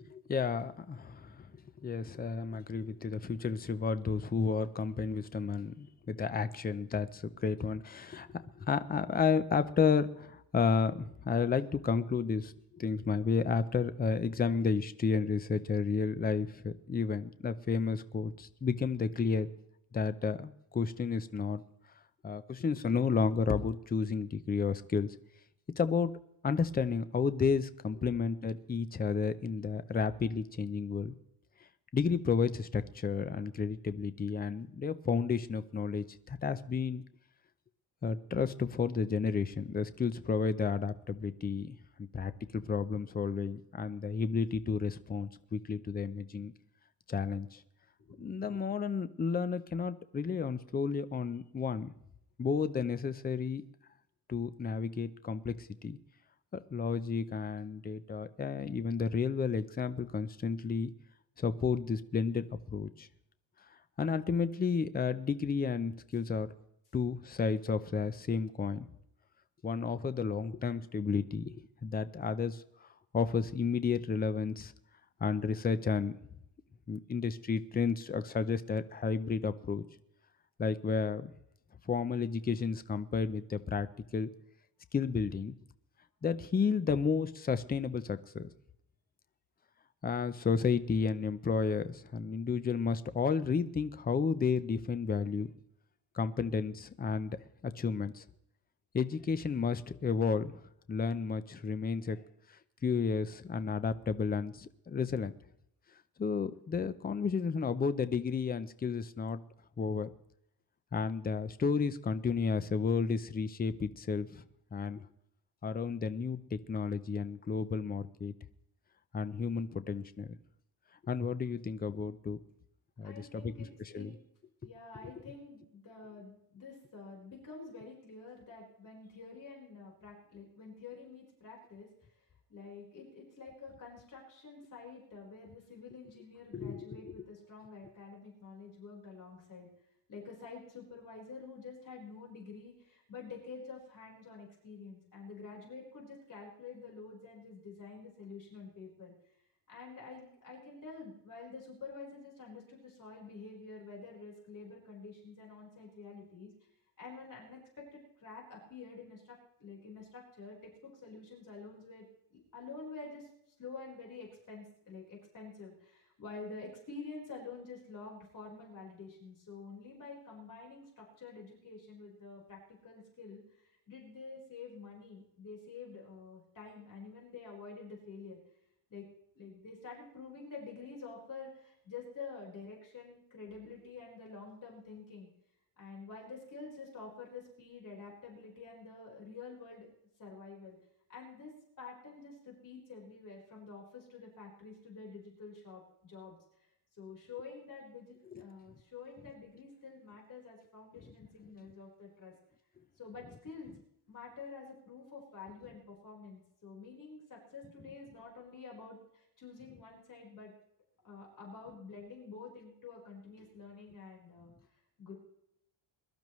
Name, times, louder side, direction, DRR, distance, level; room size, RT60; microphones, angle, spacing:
voice 1, 0.1-1.5 1.8-19.5 19.9-21.6 22.2-25.2 25.8-26.1 26.4-31.2 31.9-37.0 38.0-46.5 47.1-47.6 48.2-51.9 52.4-53.6 54.3-56.0 56.7-60.9 61.4-63.1 64.0-66.5 66.9-68.9 69.6-71.5 71.8-72.6 73.1-74.7 75.2-76.1 76.9-79.8 80.6-81.3 81.9-84.3 84.9-85.5 86.2-88.5 90.0-95.5 96.1-97.4 97.6-98.2 98.9-100.5 100.9-102.2 102.8-105.3 106.2-109.4 109.8-110.1 110.9-114.4 114.7-115.0 115.6-118.3 119.1-120.4 121.0-122.4 123.0-123.5 123.9-124.1 136.5-137.0 198.3-198.4, left 5 dB, 20° left, 13 dB, 0.5 m, -32 dB
voice 2, 123.0-124.1 124.6-131.9 132.5-139.7 140.1-149.1 149.7-156.5 157.0-160.7 161.0-162.0 162.5-163.3 163.6-178.4 178.9-179.0 179.3-185.3 185.8-189.9 190.2-190.8 191.1-196.3 197.0-202.3 203.0-203.7 204.1-210.5 211.0-214.5 215.0-215.1, left 4 dB, 40° left, -2 dB, 4.6 m, -48 dB
22.0 x 12.0 x 3.1 m, 0.77 s
cardioid pair, 160°, 47 cm